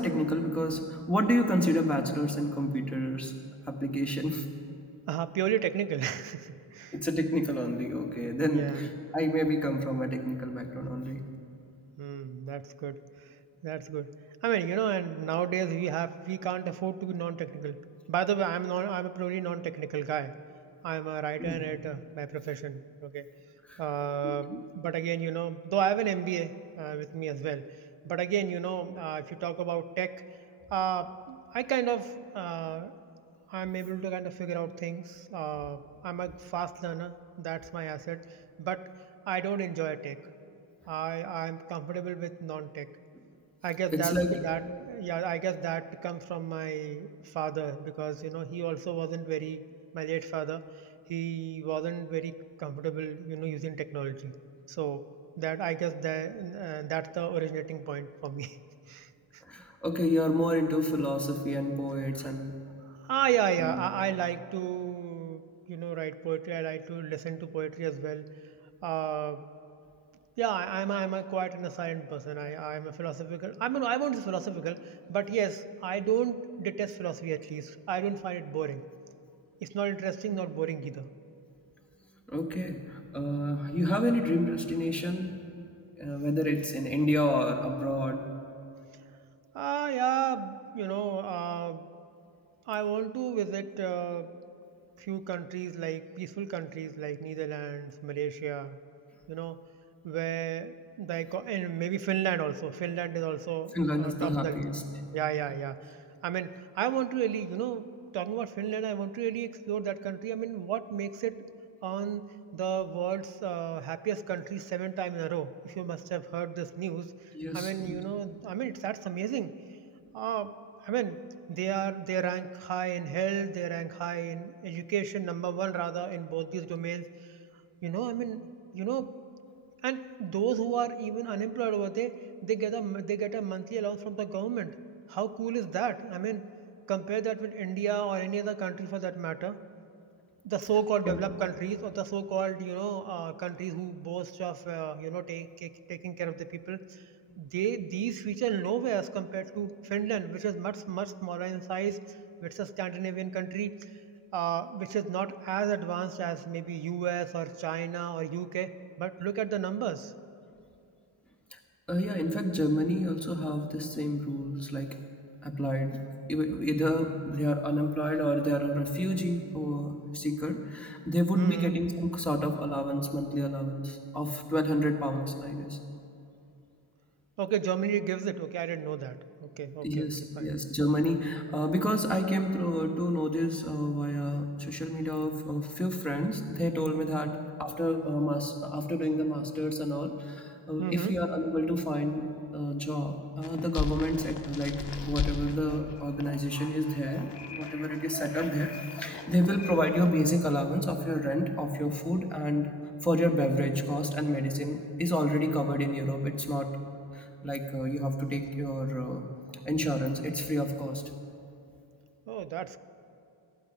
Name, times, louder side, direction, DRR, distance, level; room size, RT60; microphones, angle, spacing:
voice 1, 0.0-3.3 3.6-4.4 6.9-11.2 21.4-21.6 23.7-23.8 43.9-44.3 59.4-62.5 63.6-63.7 82.3-85.3 86.0-88.3 103.7-104.8 117.3-118.0 141.0-141.2 161.5-161.6 161.9-165.0 165.4-166.0 166.3-175.8 179.8-187.3 187.6-192.3 192.5-202.7 203.0-206.7 207.1-209.3 209.6-211.0, equal, ahead, 2 dB, 1.3 m, -29 dB
voice 2, 5.1-7.0 8.5-8.9 12.0-13.0 13.6-14.1 14.4-17.8 18.1-20.3 20.8-23.3 23.8-27.7 28.0-30.1 30.7-32.9 33.5-38.2 38.6-38.8 39.3-40.2 40.9-42.9 43.6-49.6 49.9-50.6 51.1-52.3 52.6-54.3 54.7-55.0 55.4-58.6 58.9-59.4 62.2-62.3 63.0-68.3 68.8-69.4 70.4-78.8 79.6-81.1 89.5-91.8 92.7-94.3 95.0-98.8 99.3-99.6 100.0-104.6 105.1-106.0 106.2-107.9 108.1-111.4 111.8-112.2 112.5-117.1 117.5-119.5 120.1-120.5 120.8-121.2 121.5-127.0 127.8-128.4 128.7-129.1 129.8-134.7 135.1-136.4 136.9-139.6 140.4-147.0 147.4-153.7 154.3-158.7 159.0-160.1 171.3-171.7 177.4-180.1 180.4-180.6 190.8-191.2 212.3-212.8, right 10 dB, 80° right, 14 dB, 0.6 m, -32 dB
sound 1, 193.4-200.1, left 5 dB, 55° left, 0.9 m, -37 dB
14.5 x 11.5 x 5.3 m, 2.6 s
wide cardioid pair, 105°, 49 cm